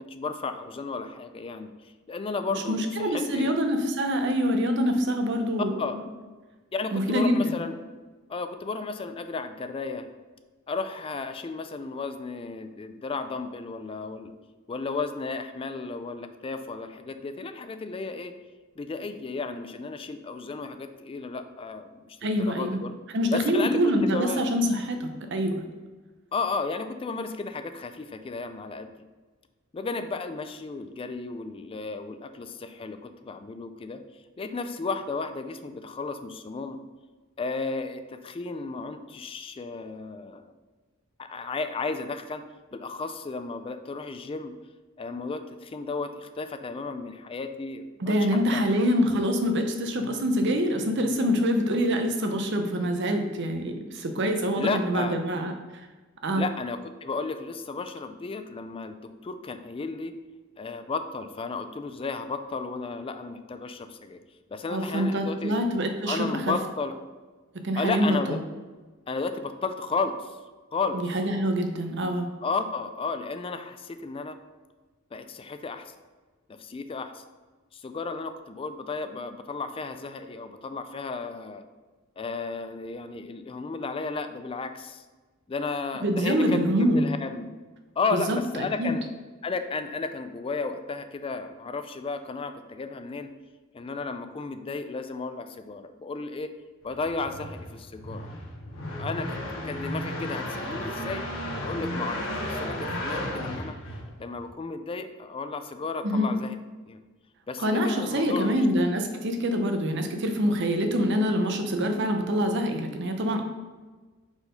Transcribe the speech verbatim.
كنتش بارفع أوزان ولا حاجة يعني، لإن أنا مش برضه مشكلة بس صحتي الرياضة نفسها أيوه، الرياضة نفسها برضه آه، يعني كنت مفيدة باروح جدًا. مثلًا آه، كنت باروح مثلًا أجري على الجراية، أروح أشيل مثلًا وزن د دراع دمبل والّا والّا والّا وزن أحمال والّا أكتاف والّا الحاجات ديّة، اللي هي الحاجات اللي هي إيه، بدائية يعني، مش إن أنا أشيل أوزان وحاجات تقيلة لأ، مش أيوه، للدرجة دي أيوه. برضه، إحنا مش بس على داخلين الأقل بطولة، كنت ده بس بامارس عشان صحتك، أيوه. آه، آه، يعني كنت بامارس كده حاجات خفيفة كده يعني على قدّي، بجانب بقى المشي والجري وال والأكل الصحّي اللي كنت باعمله وكده، لقيت نفسي واحدة، واحدة جسمي بيتخلّص من السموم، آآ التدخين ما عُنتش ع عا عايز أدخّن، بالأخص لمّا بدأت أروح الgym آآ موضوع التدخين دوّة اختفى تمامًا من حياتي، ما ده عُدتش يعني أنت حتى حاليًا خلاص ما بقيتش تشرب أصلًا سجاير؟ أصل أنت لسه من شوية بتقول لي لأ لسه باشرب فأنا زعلت يعني، بس كويس أهو واضح إن بعد لأ. ما لأ، آه. أنا كنت باقول لِك لسه باشرب ديّة لمّا الدكتور كان قايل لي آآ بطّل، فأنا قُلت له: "إزاي هابطّل وأنا لأ، أنا محتاج أشرب سجاير." بس أنا آه، حاليًا فأنت لحد دلوقتي طلعت بقيت وأنا تشرب أخف، مبطّل لكن آه، حاليًا لأ، أنا د بطّل. أنا دلوقتي بطّلت خالص، دي حاجة خالص. حلوة جدًا، آه. آه، آه، لإن أنا حسّيت إن أنا بقت صحّتي أحسن، نفسيتي أحسن، السيجارة اللي أنا كنت باقول باضيّع ب باطلّع فيها زهقي أو باطلّع فيها آآ يعني الهموم اللي عليّا لأ، ده بالعكس، ده أنا ده هي اللي بتزوّد كانت بتجيب لي الهموم، الهَم. آه، لأ، بس بالضبط أنا كان أكيد. أنا أنا أنا كان جوايا وقتها كده ما أعرفش بقى قناعة كنت جايبها منين، إن أنا لمّا أكون متضايق لازم أولّع سيجارة، باقول إيه، باضيّع زهقي في السيجارة. أنا ك كان دماغي كده، هتسأليني إزاي، هاقول لِك ما أعرفش، بس أنا كان في دماغي كده إن أنا لمّا باكون متضايق أولّع سيجارة أطلّع اهم. زهقي فيها، بس قناعة فكرة إن شخصية الموضوع كمان، مش ده ناس كتير كده برضه، يعني ناس كتير في مخيلتهم إن أنا لمّا أشرب سيجارة فعلًا باطلّع زهقي، لكن هي طبعًا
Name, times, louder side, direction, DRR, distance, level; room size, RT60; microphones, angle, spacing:
voice 1, 0.0-1.7 2.1-3.5 5.8-6.0 6.7-7.8 8.3-10.1 10.7-14.3 14.7-18.4 18.8-22.9 23.3-24.4 26.3-28.9 29.7-34.0 34.4-36.8 37.4-40.5 41.2-42.4 42.7-44.5 45.0-48.7 54.6-55.2 56.4-58.9 59.2-60.1 60.6-64.2 64.5-65.6 66.1-66.9 67.8-68.4 69.1-70.3 70.7-71.0 72.4-74.4 75.1-75.9 76.5-77.2 77.7-81.6 82.2-85.0 85.5-87.5 88.0-89.0 89.4-93.3 93.7-96.5 96.8-98.3 98.9-99.3 99.6-101.2 101.6-103.7 104.2-106.6 106.9-107.0 107.5-108.7, left 4 dB, 25° left, 9 dB, 0.3 m, -33 dB
voice 2, 2.7-5.9 6.9-7.6 22.2-22.8 23.1-25.7 48.0-55.5 56.2-56.4 64.7-66.5 67.6-68.4 70.9-72.3 86.0-87.1 88.1-88.9 106.0-106.3 107.6-113.4, equal, 60° right, 5 dB, 0.7 m, -25 dB
sound 1, 96.9-104.5, left 1 dB, 75° left, 1.2 m, -34 dB
4.7 x 4.3 x 5.1 m, 1.3 s
head